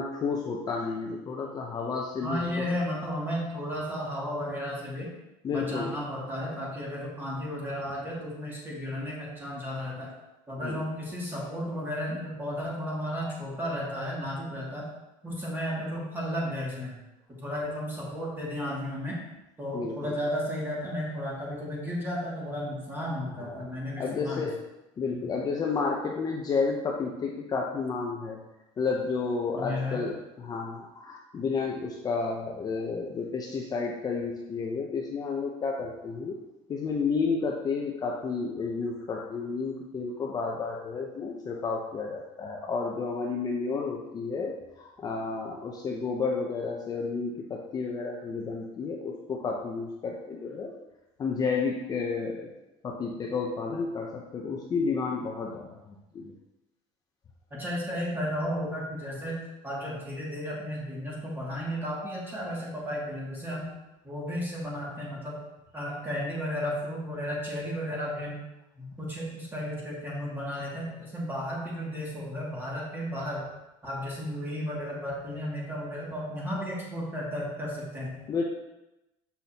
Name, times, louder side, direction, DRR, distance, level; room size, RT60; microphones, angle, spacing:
voice 1, 0.0-2.7 5.4-5.9 10.6-10.8 19.7-20.1 23.4-23.5 24.0-24.5 25.0-28.4 28.8-36.3 36.7-50.7 51.2-52.5 52.8-56.3 78.3-78.4, left 4 dB, 25° left, -1 dB, 0.7 m, -31 dB
voice 2, 2.2-5.1 5.5-10.1 10.5-14.9 15.2-17.0 17.3-19.2 19.6-24.5 25.1-25.3 29.5-30.0 57.5-63.6 64.0-65.4 65.7-68.4 68.7-73.5 73.8-78.1, equal, 15° right, -5 dB, 2.2 m, -33 dB
7.0 x 6.0 x 2.9 m, 0.95 s
cardioid pair, 135°, 14 cm